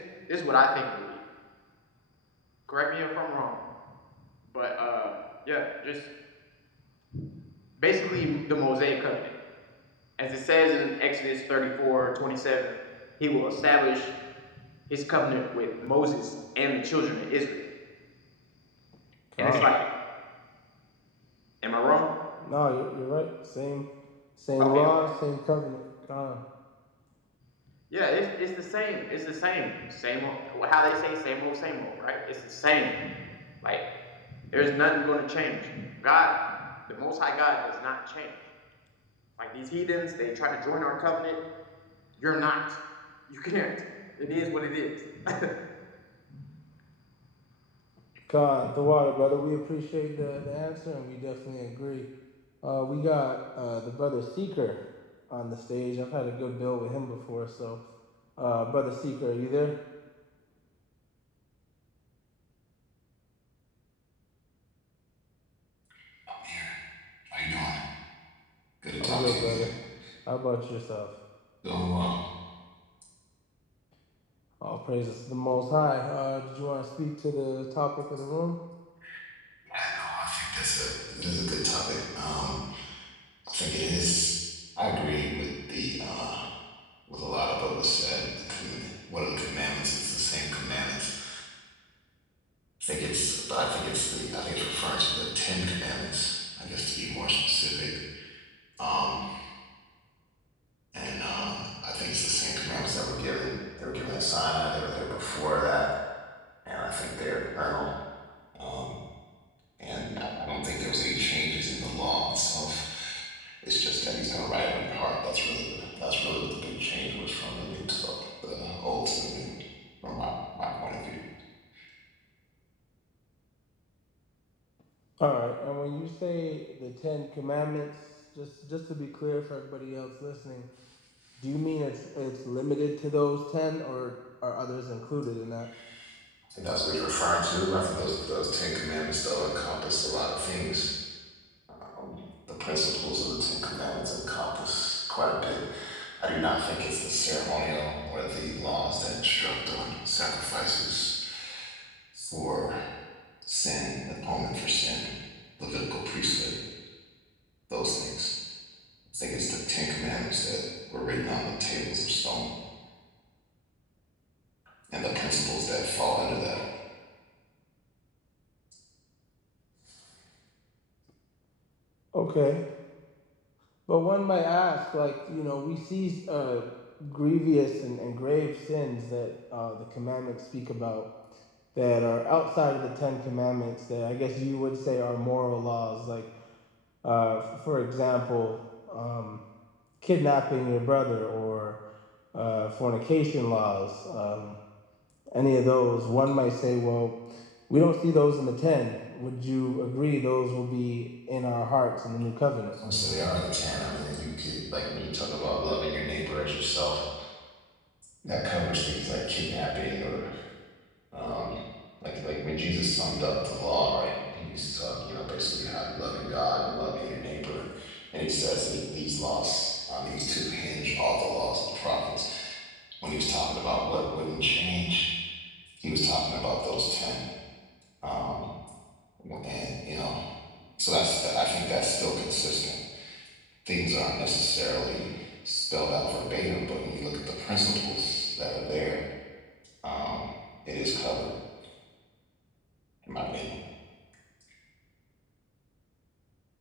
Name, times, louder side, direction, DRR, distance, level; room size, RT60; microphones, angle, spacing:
voice 1, 0.3-1.2 2.7-3.6 4.5-5.1 5.5-6.0 7.1-7.3 7.8-9.1 10.2-12.7 13.2-14.1 14.9-17.7 19.4-19.8 21.6-22.1 24.6-25.1 27.9-33.3 33.6-33.8 34.4-36.3 36.9-38.3 39.4-41.4 42.2-42.6 43.3-43.7 44.2-44.9 45.2-45.5, left 3 dB, 85° left, 3 dB, 0.9 m, -27 dB
voice 2, 22.5-23.8 24.4-26.4 48.3-52.0 52.6-54.8 55.3-57.8 58.4-59.7 69.0-69.7 70.3-71.1 74.6-78.6 125.2-127.9 128.4-130.6 131.4-134.1 134.4-135.7 172.1-172.6 173.9-176.7 177.0-181.0 181.3-181.4 181.8-186.2 187.0-188.6 188.9-189.4 190.0-191.7 192.3-194.6 195.3-197.4 197.7-202.7, left 3 dB, 30° left, 5 dB, 0.3 m, -29 dB
voice 3, 66.4-66.8 67.3-67.8 68.8-69.7 70.0-70.1 71.6-72.2 79.0-79.2 79.7-83.1 83.4-84.4 84.8-86.5 87.1-91.4 92.8-98.4 98.8-99.5 100.9-105.9 106.6-107.9 108.5-108.9 109.8-119.5 120.0-121.2 121.7-121.9 135.7-136.1 136.5-140.9 141.8-142.2 142.6-151.7 152.1-152.9 153.5-155.1 155.6-156.5 157.7-158.4 159.1-162.5 164.9-166.7 202.8-207.3 208.2-210.4 211.1-211.6 212.0-222.6 223.0-225.1 225.8-227.3 228.0-228.5 229.2-230.3 230.8-233.2 233.6-239.0 239.8-240.3 240.7-241.3 243.1-243.6, equal, 10° right, -8 dB, 2.7 m, -31 dB
11.0 x 5.9 x 4.3 m, 1.4 s
head